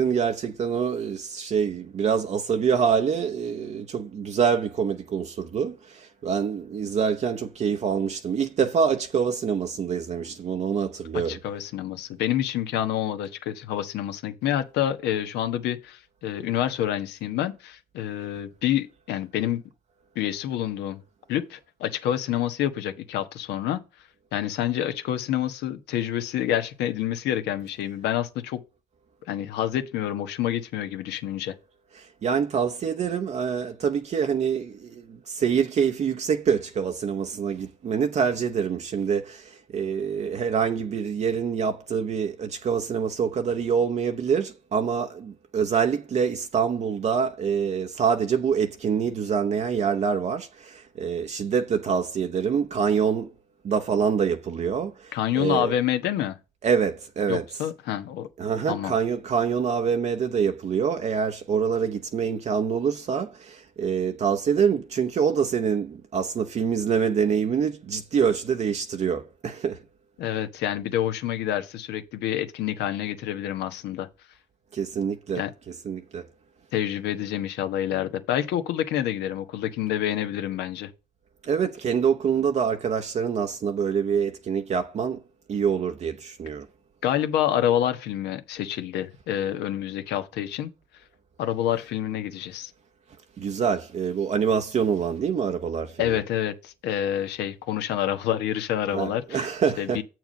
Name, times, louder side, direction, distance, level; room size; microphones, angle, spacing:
voice 1, 0.0-11.4 32.0-53.3 53.6-55.7 56.6-57.4 58.4-69.8 74.7-75.4 75.8-76.3 81.4-85.2 85.5-86.7 93.4-96.2 98.9-100.0, right 7 dB, 40° right, 0.7 m, -25 dB
voice 2, 11.1-19.6 20.1-21.0 21.3-23.8 24.3-28.6 29.3-31.5 55.1-56.4 57.3-58.3 58.7-58.9 70.2-74.1 75.3-75.5 76.7-80.9 87.0-90.7 91.4-92.7 96.0-99.5 99.8-100.0, left 11 dB, 80° left, 1.3 m, -28 dB
7.7 x 4.6 x 5.2 m
cardioid pair, 110°, 17 cm